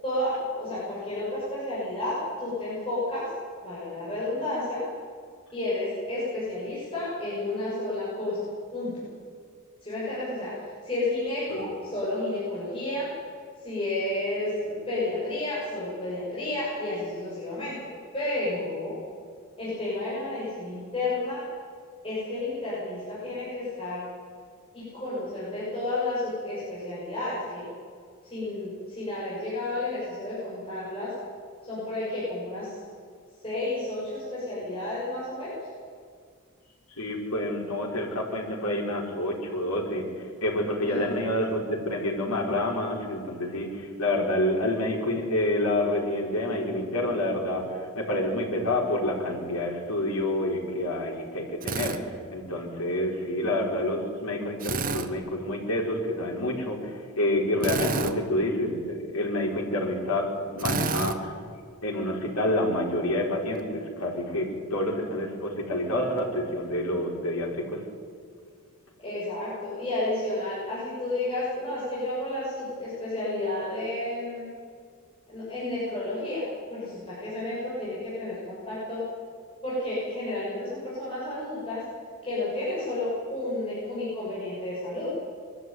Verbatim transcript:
toda, o sea, cualquier otra especialidad, tú te enfocas, valga la redundancia, y eres especialista en una sola cosa, punto. ¿Sí me entiendes? O sea, si es gineco, solo ginecología, si es pediatría, solo pediatría, y así sucesivamente. Pero el tema de la medicina interna es que el internista tiene que estar y conocer de todas las subespecialidades, que sin, sin haber llegado al ejercicio de contarlas, son por ahí que como unas seis, ocho especialidades más o menos. Sí, pues no, seguramente por ahí unas ocho, doce, eh, pues porque ya le han ido desprendiendo más ramas, entonces sí, la verdad, el, al médico, eh, la residencia de medicina interna, la verdad, me parece muy pesada por la cantidad de estudio eh, que, hay, que hay que tener. Entonces, sí, la verdad, los médicos internistas son médicos muy tesos, que saben mucho, eh, y realmente lo que tú dices, el médico internista maneja en un hospital la mayoría de pacientes, casi que todos los que están hospitalizados a la atención de los pediátricos. Exacto, y adicional, así tú digas, no, es que yo hago la subespecialidad en, en nefrología, pues resulta que ese nefro tiene que tener contacto, porque generalmente son personas adultas que no tienen solo un, un inconveniente de salud,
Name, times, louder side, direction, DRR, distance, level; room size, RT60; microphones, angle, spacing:
voice 1, 0.0-3.3 3.6-4.8 5.5-8.4 8.7-9.1 9.8-13.1 13.6-17.9 18.1-19.0 19.6-21.4 22.0-24.0 24.7-27.7 28.2-31.1 31.7-32.7 33.4-35.6 40.7-41.3 57.7-58.0 69.0-74.5 75.3-79.1 79.6-81.8 82.2-85.1, left 2 dB, 25° left, -10 dB, 7.3 m, -31 dB
voice 2, 37.0-61.4 61.8-67.8, left 1 dB, 85° left, -1 dB, 5.1 m, -28 dB
Drill, 51.6-52.0 54.6-55.1 57.6-58.2 60.6-61.2, right 4 dB, 40° right, 1.2 m, -29 dB
24.0 x 13.0 x 9.6 m, 2.2 s
head